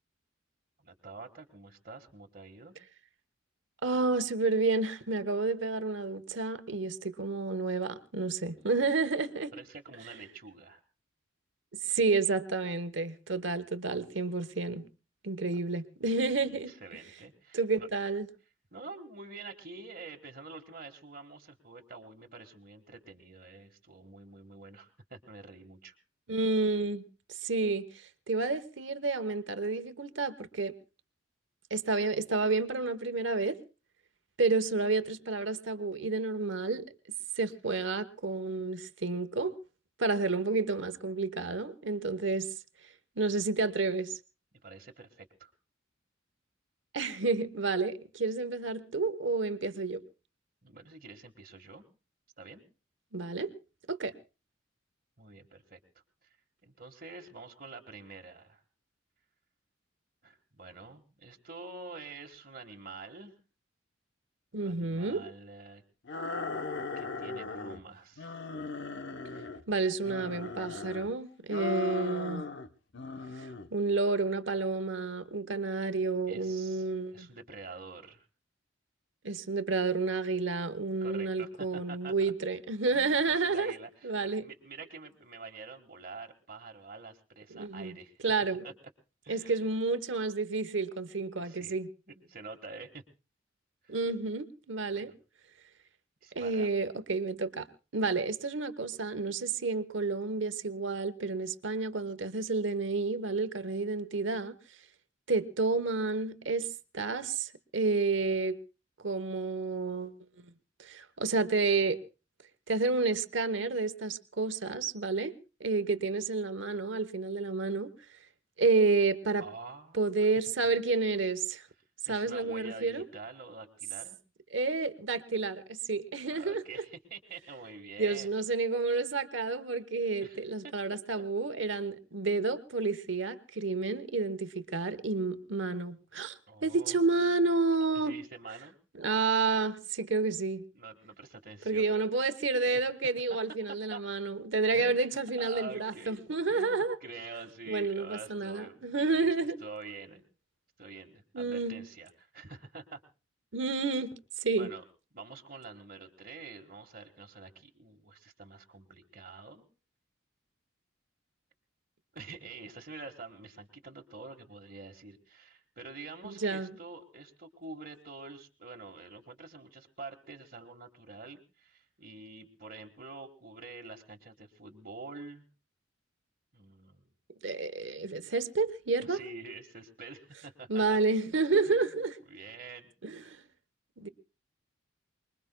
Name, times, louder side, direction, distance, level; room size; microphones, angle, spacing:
voice 1, 0.8-2.7 9.5-10.8 16.4-17.9 18.7-25.9 44.6-45.5 50.6-51.8 52.4-52.6 55.2-55.8 56.2-56.4 56.6-58.6 60.2-63.3 64.5-65.8 66.9-68.3 76.3-78.3 81.0-82.3 82.9-88.1 88.6-88.7 89.2-89.7 91.4-91.7 92.1-93.0 93.8-94.0 94.9-95.1 96.2-96.7 119.4-120.3 122.1-124.2 126.2-128.4 129.7-130.7 136.5-137.0 137.9-138.7 140.7-142.1 142.7-142.8 143.9-144.0 144.7-149.3 149.6-150.2 150.8-153.0 154.5-154.8 155.1-159.7 162.1-175.4 176.5-177.0 179.0-181.0 181.7-181.9 182.3-182.9, right 4 dB, 50° right, 1.5 m, -47 dB
voice 2, 3.8-9.5 11.8-14.8 15.2-16.7 17.5-18.3 26.3-27.0 27.4-27.9 28.3-30.7 31.7-33.6 34.4-36.8 37.4-39.5 40.0-42.5 43.2-44.1 46.9-50.0 53.1-53.5 53.9-54.1 64.5-65.2 69.7-72.5 73.4-77.3 79.2-83.7 84.0-84.4 87.5-88.0 88.2-88.6 89.3-91.9 93.9-95.1 96.3-97.7 97.9-104.6 105.3-106.7 106.9-108.6 109.0-110.1 110.8-112.0 112.7-115.3 115.6-117.9 118.6-119.4 119.9-121.6 122.1-123.0 124.5-126.8 128.0-136.3 136.6-138.1 139.0-140.6 141.7-147.0 147.7-149.6 151.3-151.8 153.5-154.1 154.4-154.7 166.2-166.7 177.4-179.2 180.7-182.1 183.0-183.4 184.0-184.1, right 3 dB, 80° right, 1.0 m, -30 dB
sound 1, 66.1-67.8 68.2-69.6 70.0-71.1 71.5-72.7 72.9-73.7, left 4 dB, 65° left, 0.9 m, -38 dB
24.5 x 21.5 x 2.2 m
head